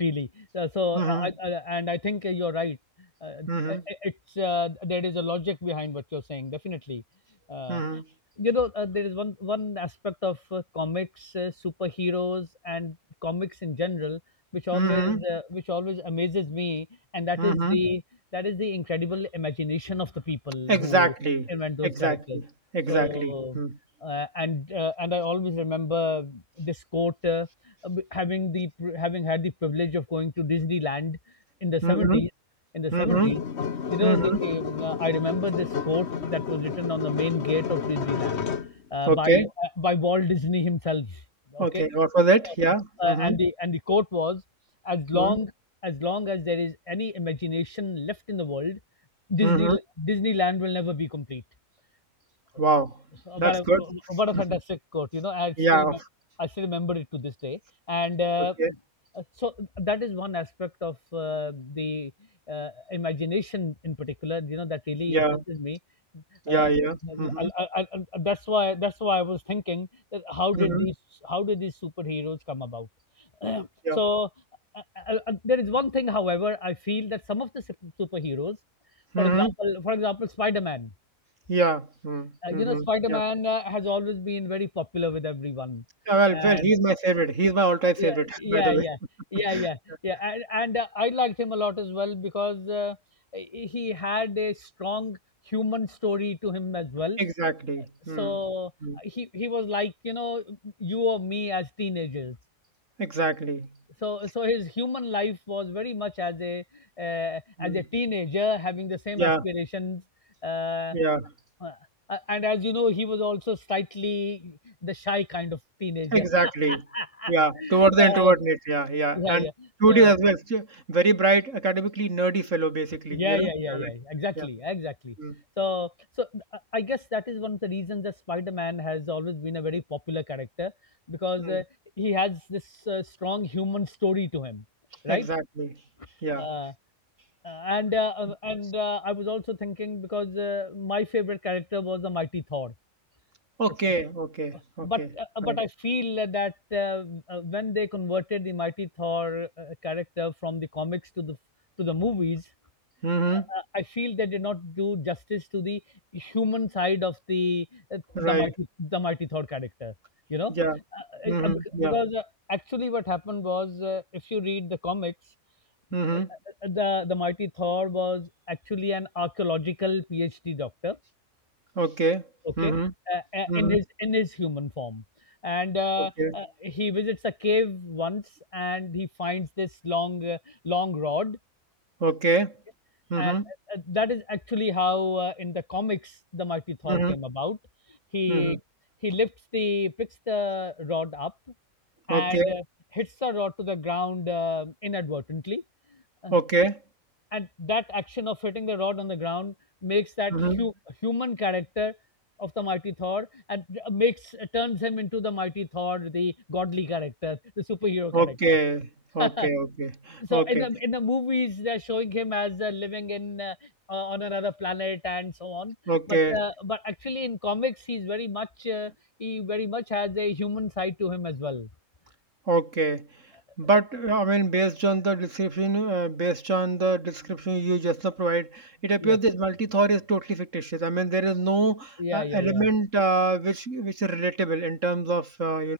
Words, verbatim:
really. Uh, so, uh, I, I, and I think you're right. Uh, Mm-hmm. it's uh, there is a logic behind what you're saying. Definitely, uh, Mm-hmm. you know, uh, there is one one aspect of uh, comics, uh, superheroes, and comics in general, which always Mm-hmm. uh, which always amazes me, and that is Mm-hmm. the that is the incredible imagination of the people who Exactly. invent those characters. Exactly. Exactly. So, Mm. uh, and uh, and I always remember this quote. Uh, having the having had the privilege of going to Disneyland in the Mm-hmm. seventies, in the seventies, Mm-hmm. you know, the, Mm-hmm. um, uh, I remember this quote that was written on the main gate of Disneyland uh, by Okay. uh, by Walt Disney himself. Okay, Okay. What was it? Yeah. uh, Mm-hmm. and the and the quote was, as long as long as there is any imagination left in the world, Disney Mm-hmm. Disneyland will never be complete. Wow. Uh, What That's a, good. what a fantastic quote! You know, I still Yeah. I still remember it to this day. And uh, Okay. uh, so that is one aspect of uh, the uh, imagination in particular. You know, that really Yeah. impresses me. Yeah. Uh, Yeah. I, Mm-hmm. I, I, that's why that's why I was thinking that how did Mm-hmm. these how did these superheroes come about? Yeah. so uh, uh, uh, there is one thing, however, I feel that some of the sup- superheroes, for Mm-hmm. example, for example, Spider-Man. Yeah. Uh, you know, Mm-hmm. Yeah. Spider-Man uh, has always been very popular with everyone, Yeah, well, well, and he's my favorite. He's my all-time yeah, favorite, by the yeah, way. yeah, yeah, yeah, yeah, and, and uh, I liked him a lot as well because uh, he had a strong human story to him as well. Exactly. Mm. So Mm. he he was like, you know, you or me as teenagers. Exactly. So so his human life was very much as a uh, as a Mm. teenager having the same Yeah. aspirations, uh, Yeah. uh, and as you know, he was also slightly the shy kind of teenager. Exactly. Yeah. Towards the uh, introvert nature. Yeah. Yeah. yeah, And yeah, curious uh, as well. Stu- Very bright, academically nerdy fellow, basically. yeah, You know? yeah, yeah, Yeah. yeah, Yeah. exactly, exactly. Mm. So so uh, I guess that is one of the reasons that Spider-Man has always been a very popular character, because uh, Mm. he has this uh, strong human story to him, right? Exactly. Yeah. uh, uh, and uh, uh, and uh, I was also thinking because uh, my favorite character was the Mighty Thor. So, Okay. Okay. but Okay. uh, but Fine. I feel that uh, uh, when they converted the Mighty Thor uh, character from the comics to the to the movies, Mm-hmm. uh, I feel they did not do justice to the human side of the uh, the Right. mighty the Mighty Thor character. You know, Yeah. uh, uh, Mm-hmm. bec- Yeah. because uh, actually what happened was, uh, if you read the comics, Mm-hmm. uh, the the Mighty Thor was actually an archaeological PhD doctor. Okay. Okay, Mm-hmm. uh, uh, in Mm-hmm. his in his human form, and uh, Okay. uh, he visits a cave once, and he finds this long uh, long rod. Okay. And Mm-hmm. uh, that is actually how uh, in the comics the Mighty Thor Mm-hmm. came about. he Mm-hmm. he lifts the picks the rod up Okay. and uh, hits the rod to the ground uh, inadvertently. Uh, Okay. and that action of hitting the rod on the ground makes that Mm-hmm. hu- human character of the Mighty Thor, and makes turns him into the Mighty Thor, the godly character, the superhero character. Okay. Okay. Okay. So in Okay. the in the movies they're showing him as uh, living in uh, uh, on another planet and so on, but Okay. uh, but actually in comics he's very much uh, he very much has a human side to him as well. Okay. But uh, I mean, based on the description, uh, based on the description you just provide, it Yeah, appears this multi-Thor is totally fictitious. I mean, there is no yeah, uh, yeah, yeah, element uh, which which is relatable in terms of uh, you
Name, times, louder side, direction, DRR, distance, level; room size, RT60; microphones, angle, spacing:
voice 1, 0.0-2.8 3.2-7.0 7.5-8.0 8.4-13.0 13.2-14.2 14.5-16.9 17.1-18.0 18.3-21.1 21.5-22.4 22.9-23.6 24.0-31.2 31.6-32.3 32.7-33.4 33.9-38.5 38.9-41.2 41.5-41.8 42.4-42.5 43.0-44.4 44.8-45.5 45.8-48.8 49.3-51.4 53.3-56.0 56.4-57.6 57.9-58.7 59.1-62.1 62.5-65.2 65.5-65.8 66.1-66.7 67.0-70.9 71.2-72.9 73.2-74.3 74.7-78.6 79.2-80.9 82.4-85.8 86.3-86.7 88.0-89.0 89.3-93.0 93.3-95.2 95.4-97.2 98.1-102.4 104.0-110.0 110.4-111.0 111.6-111.8 112.1-118.3 119.1-119.5 119.9-120.1 123.1-125.1 125.6-126.4 126.7-130.7 131.1-131.7 132.0-134.6 135.0-135.3 136.4-136.7 137.4-142.7 143.8-143.9 144.8-151.4 151.8-152.5 153.3-155.8 156.1-159.9 160.3-160.6 160.9-165.1 166.1-171.0 172.4-172.8 173.1-175.0 175.4-181.4 183.2-187.6 187.9-188.6 189.0-191.3 192.1-192.6 192.9-195.6 196.2-196.3 197.3-199.5 199.8-200.7 201.0-202.0 202.4-208.3 209.2-209.5 210.2-215.7 216.1-218.9 219.2-221.7 229.0-229.2 232.0-232.7, left 3 dB, 25° left, 1.3 m, -29 dB
voice 2, 0.9-1.3 3.5-3.8 7.7-8.0 14.7-15.2 17.4-17.8 20.7-21.5 21.8-22.4 22.7-23.8 31.8-32.2 32.9-33.3 34.0-34.4 39.1-39.5 41.6-43.4 45.1-45.4 49.4-49.8 52.6-52.9 53.4-53.8 54.3-54.4 55.6-55.9 58.4-58.7 65.1-65.4 66.5-67.5 70.5-70.9 73.9-74.0 79.1-79.5 81.5-83.2 86.1-88.8 89.5-89.7 97.2-98.4 98.8-99.0 103.0-103.7 107.6-107.8 109.2-109.4 110.9-111.3 116.1-116.8 117.3-119.5 119.8-123.9 124.4-124.5 125.2-125.3 131.4-131.6 135.1-135.8 136.2-136.5 143.6-145.1 145.4-145.6 153.0-153.5 158.2-158.5 160.5-160.8 161.3-162.0 165.9-166.3 171.8-172.3 172.6-172.9 173.5-173.8 176.0-176.3 182.0-182.5 183.1-183.4 186.9-187.2 188.3-188.6 192.1-192.5 196.3-196.8 200.3-200.6 208.1-208.9 209.1-210.7 215.9-216.4 222.5-223.1 223.6-235.7, right 3 dB, 60° right, 3.7 m, -24 dB
sound 1, 33.1-38.8, left 6 dB, 50° left, 1.4 m, -31 dB
open air
omnidirectional pair, 1.5 m